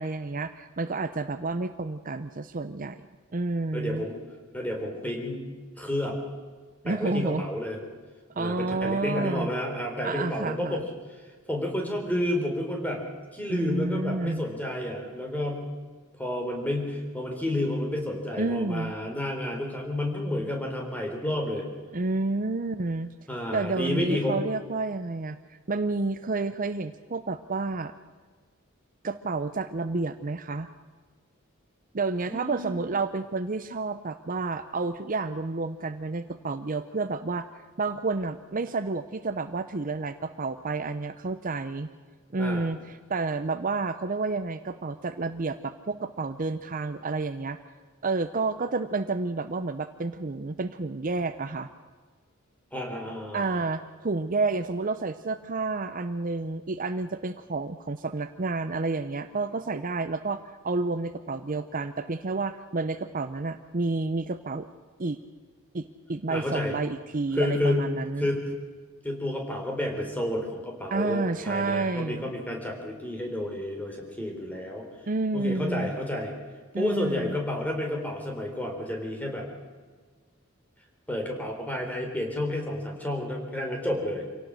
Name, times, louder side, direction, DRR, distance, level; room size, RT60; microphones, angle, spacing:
voice 1, 0.0-3.0 3.3-4.1 6.8-7.5 8.3-9.5 10.0-10.8 13.5-14.5 18.4-18.9 21.9-23.1 23.5-27.9 29.0-30.7 31.9-37.5 37.8-41.9 42.3-47.6 48.0-51.7 53.3-64.7 65.0-65.2 65.7-68.3 70.9-72.2 75.1-75.9 76.7-77.4, right 3 dB, 40° right, 11 dB, 0.7 m, -30 dB
voice 2, 3.7-4.2 4.5-5.5 5.8-6.2 6.8-7.8 8.4-10.9 11.5-13.0 13.3-15.7 16.2-21.7 23.3-24.4 32.3-32.8 42.4-42.7 52.7-53.6 66.3-66.7 67.3-67.9 68.2-68.4 69.0-74.9 75.3-76.3 76.7-79.5 81.1-84.2, left 1 dB, 10° left, 1 dB, 4.1 m, -30 dB
26.0 x 17.5 x 6.6 m, 1.5 s
head